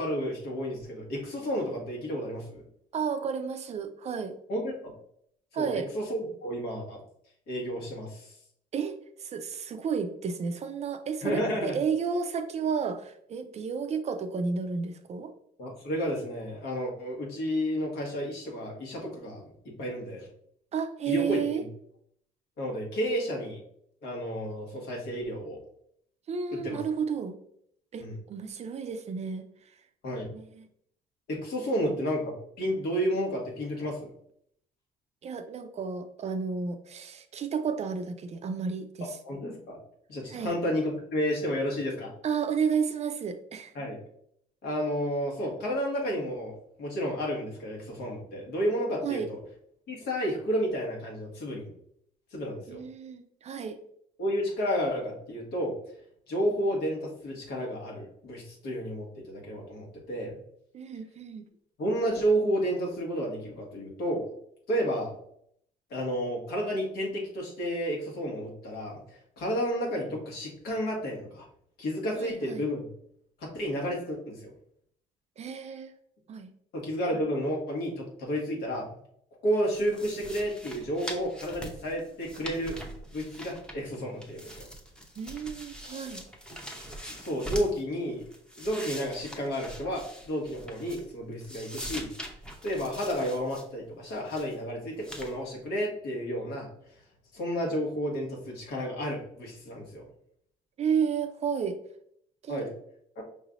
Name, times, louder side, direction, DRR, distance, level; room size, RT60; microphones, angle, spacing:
voice 1, 0.0-2.6 4.5-4.9 5.5-7.0 7.5-8.4 11.2-11.8 15.6-19.5 19.8-20.3 21.1-21.7 22.6-23.6 24.0-25.6 26.5-26.8 28.0-28.2 30.0-30.3 31.3-34.1 39.3-39.8 40.1-42.1 43.7-44.0 44.6-49.4 49.9-51.7 52.3-52.8 54.2-55.8 56.3-60.4 61.8-64.2 64.7-65.1 65.9-71.5 71.8-72.9 73.4-74.5 76.7-79.0 79.4-82.8 83.1-84.7 87.1-88.3 88.6-92.1 92.6-96.7 97.3-100.0 102.5-102.7 103.2-103.3, equal, 70° left, -1 dB, 1.5 m, -31 dB
voice 2, 2.9-4.3 5.5-5.9 8.7-8.9 9.2-15.3 20.7-21.6 26.3-27.4 27.9-29.4 30.3-30.7 31.8-31.9 35.2-39.2 40.3-40.6 42.2-43.7 49.0-49.3 52.7-53.8 60.7-61.5 72.2-72.7 75.4-75.9 76.3-76.5 85.2-86.2 100.8-101.8 102.4-102.6, right 6 dB, 40° right, 8 dB, 0.5 m, -32 dB
sound 1, 79.7-84.0 84.2-87.8 88.2-91.1 91.4-93.6 94.1-94.5 95.0-95.3, equal, 5° left, 0.7 m, -42 dB
5.3 x 3.2 x 2.5 m, 0.69 s
cardioid pair, 110°, 17 cm